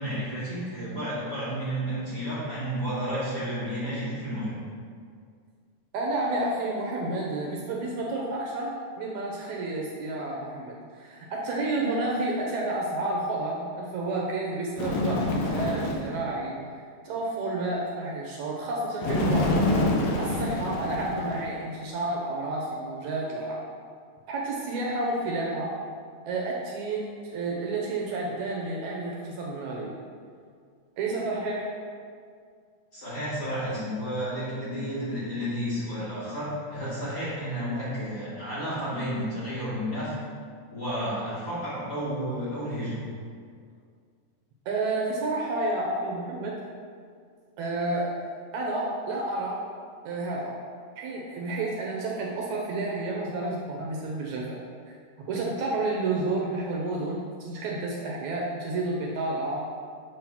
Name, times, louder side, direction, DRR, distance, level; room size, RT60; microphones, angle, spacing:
voice 1, 0.0-4.6 32.9-40.2 40.7-43.0, equal, 35° left, -11 dB, 2.0 m, -31 dB
voice 2, 5.9-16.5 17.0-19.6 20.2-23.6 24.3-25.7 26.3-30.0 31.0-31.7 44.7-46.6 47.6-48.1 48.5-49.6 50.1-50.5 51.0-54.6 55.3-57.2 57.5-59.6, right 2 dB, 75° right, -2 dB, 1.9 m, -30 dB
Bird, 14.8-16.2 19.0-21.5, left 2 dB, 70° left, 1.5 m, -26 dB
6.9 x 3.7 x 5.8 m, 2.1 s
omnidirectional pair, 3.6 m